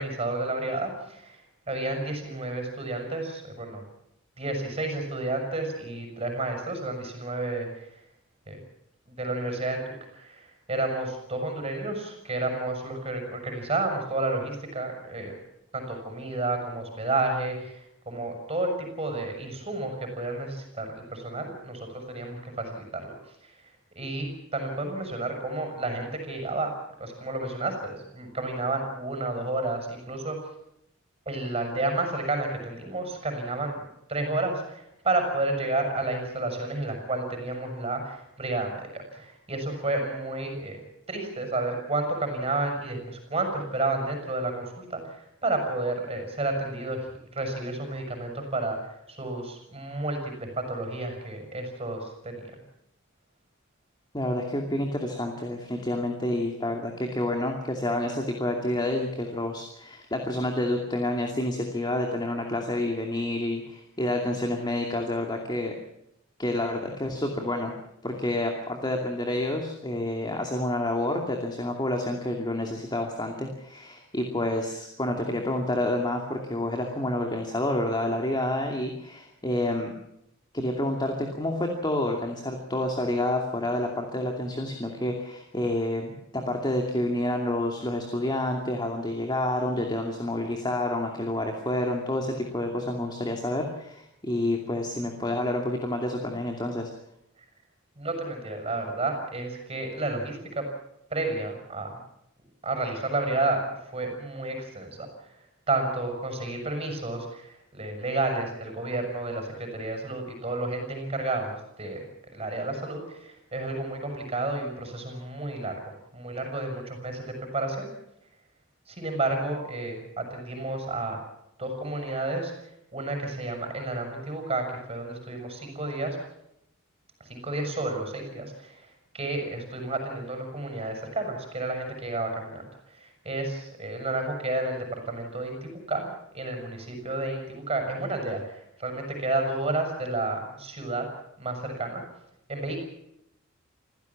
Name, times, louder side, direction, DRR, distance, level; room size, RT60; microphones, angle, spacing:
voice 1, 0.0-1.4 1.7-3.8 4.4-7.9 8.5-8.6 9.1-15.3 15.7-23.1 23.4-23.6 23.9-26.7 27.0-30.4 31.2-40.8 41.1-52.5 98.0-100.6 101.1-102.0 102.6-105.3 105.7-112.0 112.3-115.8 116.1-117.9 118.9-121.2 121.6-126.2 127.2-141.1 141.4-142.0 142.5-142.8, right 2 dB, 30° right, 4 dB, 6.8 m, -31 dB
voice 2, 54.1-65.7 66.4-67.7 68.0-79.9 80.5-96.9, left 1 dB, 20° left, 3 dB, 2.6 m, -29 dB
26.5 x 16.0 x 7.4 m, 0.78 s
head